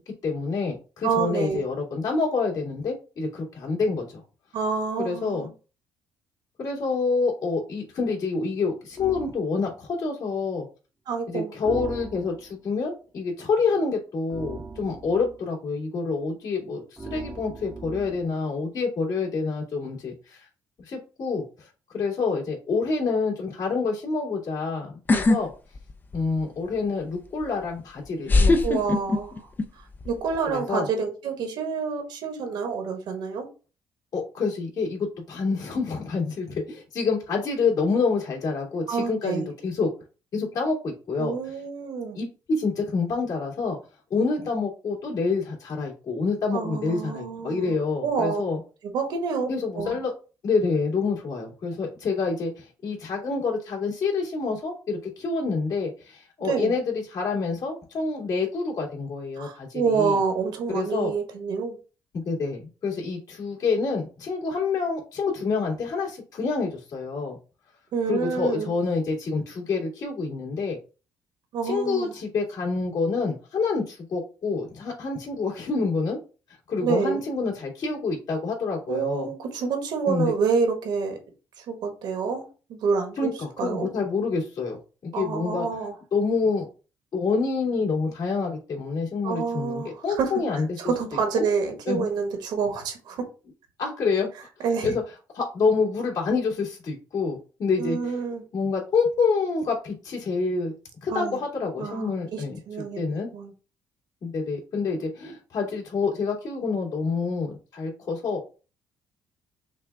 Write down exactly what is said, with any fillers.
기 때문에 아 그전에 이제 네. 여러 번 싸 먹어야 되는데 이제 그렇게 안 된 거죠. 아. 그래서 그래서 어 이 근데 이제 이게 식물은 또 워낙 커져서 이제 아이고. 겨울을 돼서 죽으면 이게 처리하는 게 또 좀 어렵더라고요. 이거를 어디에 뭐 쓰레기 봉투에 버려야 되나 어디에 버려야 되나 좀 이제 싶고 그래서 이제 '올해는 좀 다른 걸 심어 보자.' 해서 음 올해는 루꼴라랑 바질을 심었어요. 우와. 루꼴라랑 그래서 바질을 키우기 쉬우 쉬우셨나요? 어려우셨나요? 어 그래서 이게 이것도 반 성공 반 실패. 지금 바질은 너무너무 잘 자라고 아 지금까지도 네. 계속, 계속 따 먹고 있고요. 음. 잎이 진짜 금방 자라서 오늘 따 먹고 또 내일 자 자라 있고 오늘 따 아. 먹으면 내일 자라 있고 막 이래요. 우와. 그래서 대박이네요 계속 뭐 그거. 샐러 네네. 너무 좋아요. 그래서 제가 이제 이 작은 거를 작은 씨를 심어서 이렇게 키웠는데 어 네. 얘네들이 자라면서 총 네 그루가 된 거예요 바질이. 우와 엄청 그래서 많이 됐네요. 네네. 그래서 이 두 개는 친구 한 명 친구 두 명한테 하나씩 분양해 줬어요. 그리고 저 음. 저는 이제 지금 두 개를 키우고 있는데 친구 아. 집에 간 거는 하나는 죽었고 차 한 친구가 키우는 거는 그리고 한 네. 친구는 잘 키우고 있다고 어 하더라고요. 그 죽은 친구는 근데 왜 이렇게 죽었대요? 물 안 그러니까 그건 뭐 줬을까요? 잘 모르겠어요. 이게 뭔가 아. 너무 원인이 너무 다양하기 때문에 식물이 죽는 게 아. 통풍이 안 됐을 저도 수도 있고 바질을 키우고 예. 있는데 죽어 가지고. 아 그래요? 예. 그래서 과 너무 물을 많이 줬을 수도 있고 근데 이제 음. 뭔가 통풍과 빛이 제일 아. 크다고 하더라고요 아 식물 예 이십두 줄 명이면 때는. 와. 네네. 근데 이제 바질 저 제가 키우고 있는 건 너무 잘 커서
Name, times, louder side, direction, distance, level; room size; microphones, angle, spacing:
voice 1, 0.2-4.2 5.0-5.5 6.6-10.7 11.3-20.5 20.8-25.5 26.1-28.8 30.5-30.9 34.1-39.9 40.3-41.3 42.1-43.8 44.1-48.6 49.5-50.1 50.4-60.2 60.7-61.1 62.1-67.4 68.1-70.8 71.6-76.2 76.7-79.3 80.1-80.3 83.2-84.8 85.0-85.7 86.1-86.7 87.1-90.7 91.3-91.4 91.9-92.1 93.8-94.3 94.8-95.0 95.3-98.1 98.5-100.7 101.0-102.6 103.0-103.3 104.2-108.4, left 4 dB, 55° left, 2.4 m, -27 dB
voice 2, 1.0-1.6 4.5-5.5 11.1-11.5 28.6-29.5 30.0-33.5 38.9-39.5 41.2-42.2 46.5-48.4 48.9-49.5 49.8-50.0 56.4-56.7 59.4-61.8 67.9-68.7 71.5-72.2 76.8-77.2 78.9-81.2 81.6-83.3 83.6-83.9 85.1-85.9 89.2-90.3 90.8-93.3 94.6-94.9 97.8-98.4 101.1-101.4 101.8-103.5, right 5 dB, 75° right, 1.4 m, -28 dB
sound 1, 9.0-9.4 11.6-12.6 14.3-15.4 17.0-18.3, right 3 dB, 15° right, 0.9 m, -38 dB
sound 2, 25.1-25.4 25.8-26.4 27.4-27.5 28.3-29.6 29.9-30.4, left 3 dB, 25° left, 0.6 m, -20 dB
5.9 x 2.3 x 3.5 m
cardioid pair, 105°, 7 cm